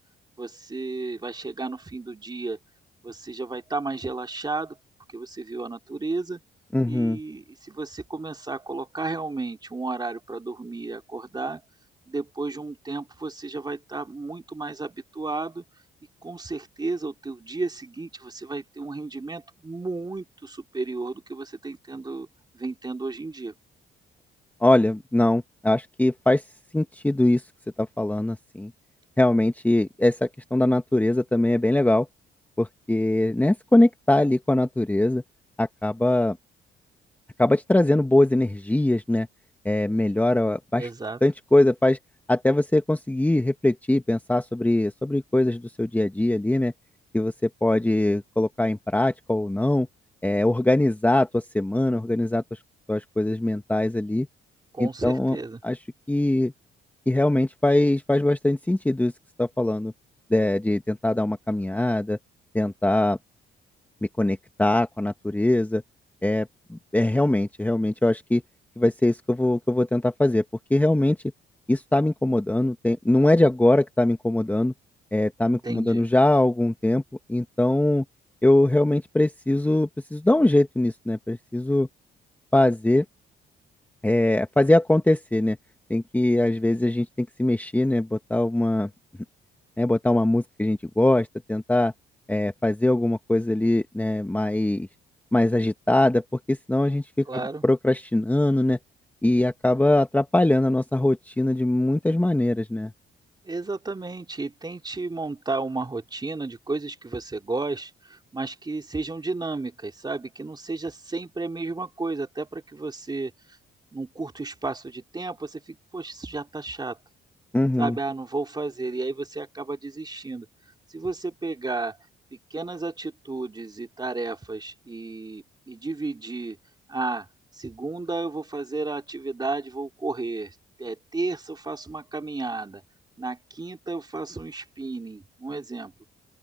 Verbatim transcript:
Você vai chegar no fim do dia, você já vai estar mais relaxado, porque você viu a natureza, Uhum. e e se você começar a colocar realmente um horário para dormir e acordar, depois de um tempo você já vai estar muito mais habituado e com certeza o teu dia seguinte você vai ter um rendimento muito superior do que você tem tendo vem tendo hoje em dia. Olha, não, acho que faz sentido isso que você está falando, assim. Realmente, essa questão da natureza também é bem legal, porque, né, se conectar ali com a natureza acaba acaba te trazendo boas energias, né, eh, melhora Exato. bastante coisa, faz até você conseguir refletir, pensar sobre sobre coisas do seu dia a dia ali, né, que você pode colocar em prática ou não, eh, organizar a tua semana, organizar tuas tuas coisas mentais ali. Com Então, certeza. acho que que realmente faz faz bastante sentido isso que você está falando, eh, de tentar dar uma caminhada, tentar me conectar com a natureza. É é realmente realmente eu acho que que vai ser isso que eu vou que eu vou tentar fazer, porque realmente isso está me incomodando, tem não é de agora que está me incomodando, eh, tá me incomodando Entendi. já há algum tempo, então eu realmente preciso preciso dar um jeito nisso, né, preciso fazer eh, fazer acontecer, né. Tem que às vezes a gente tem que se mexer, né, botar uma né, botar uma música que a gente gosta, tentar, eh, fazer alguma coisa ali, né, mais mais agitada, porque senão a gente fica Claro. procrastinando, né, e acaba atrapalhando a nossa rotina de muitas maneiras, né. Exatamente, e tente montar uma rotina de coisas que você goste, mas que sejam dinâmicas, sabe, que não seja sempre a mesma coisa, até para que você, num curto espaço de tempo, você fique: "Poxa, isso já está chato", Uhum, sabe, "Ah, não vou fazer", e aí você acaba desistindo. Se você pegar pequenas atitudes e tarefas e e dividir: "Ah, segunda eu vou fazer a atividade, vou correr, eh, terça eu faço uma caminhada, na quinta eu faço um spinning", um exemplo.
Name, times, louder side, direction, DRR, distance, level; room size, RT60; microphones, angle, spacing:
voice 1, 0.4-2.6 3.0-4.8 5.1-6.4 6.8-11.6 12.0-15.6 16.2-22.3 22.5-23.5 40.7-41.2 54.7-55.6 75.5-76.1 97.3-97.6 103.4-113.6 113.9-117.0 117.8-120.5 120.9-122.0 122.3-126.6 126.9-127.3 127.5-132.8 133.2-135.9, right 3 dB, 20° right, 3.2 m, -33 dB
voice 2, 6.7-7.2 24.6-26.4 26.7-27.4 27.8-28.7 29.2-32.1 32.6-35.2 35.6-36.4 37.4-39.3 39.6-40.9 41.2-42.0 42.3-46.7 47.1-49.9 50.2-52.6 52.9-54.3 54.8-55.4 55.6-55.8 56.1-56.5 57.1-59.1 59.4-59.9 60.3-62.2 62.5-63.2 64.2-65.8 66.2-68.4 68.8-70.4 70.7-71.2 71.7-74.7 75.1-77.0 77.3-78.0 78.4-81.9 82.5-83.0 84.0-85.6 85.9-88.9 89.8-91.9 92.3-94.9 95.3-98.8 99.2-102.9 117.5-117.9, left 1 dB, 10° left, 1.4 m, -22 dB
open air
cardioid pair, 90°, 20 cm